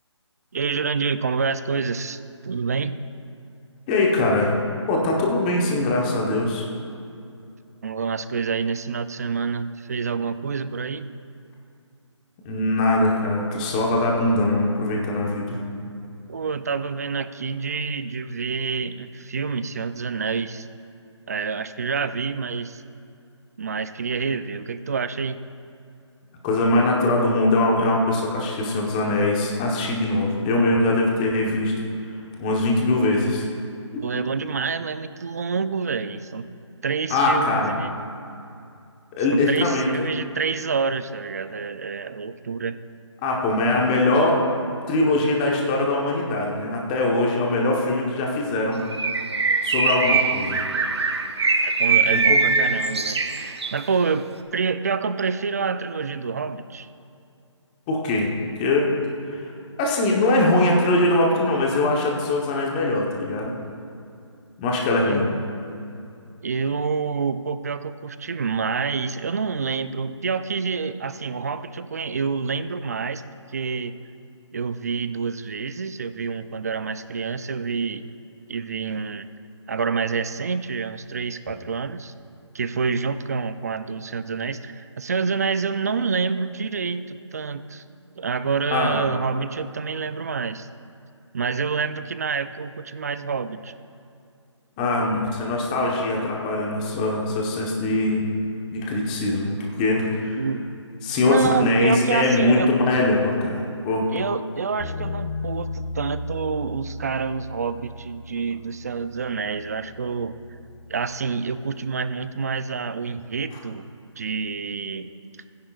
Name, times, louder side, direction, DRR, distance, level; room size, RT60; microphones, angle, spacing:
voice 1, 0.5-3.0 7.8-11.1 16.3-20.7 21.3-22.8 23.6-25.4 34.0-36.4 36.8-38.0 39.3-42.8 51.5-56.9 65.1-65.4 66.4-73.2 73.5-73.9 74.5-78.0 78.5-79.3 79.7-82.1 82.5-87.8 88.2-90.7 91.3-93.7 100.4-100.7 101.2-102.7 104.1-110.4 110.9-113.8 114.2-115.1, right 5 dB, 35° right, 12 dB, 0.4 m, -27 dB
voice 2, 3.9-4.6 4.9-6.7 12.4-15.6 26.4-31.7 32.4-33.4 33.9-34.1 37.1-37.8 39.2-40.1 43.2-44.4 44.9-48.8 49.6-50.6 51.9-52.4 57.9-58.3 58.6-59.0 59.3-59.5 59.8-63.5 64.6-65.3 88.7-89.0 94.8-98.3 98.7-100.4 101.0-104.1, left 2 dB, 15° left, -1 dB, 1.1 m, -22 dB
Bird, 48.9-53.8, right 4 dB, 60° right, 0.9 m, -22 dB
Bass guitar, 104.8-111.0, left 2 dB, 40° left, 1.9 m, -35 dB
26.0 x 10.5 x 2.4 m, 2.5 s
figure-of-eight pair, 160°, 16 cm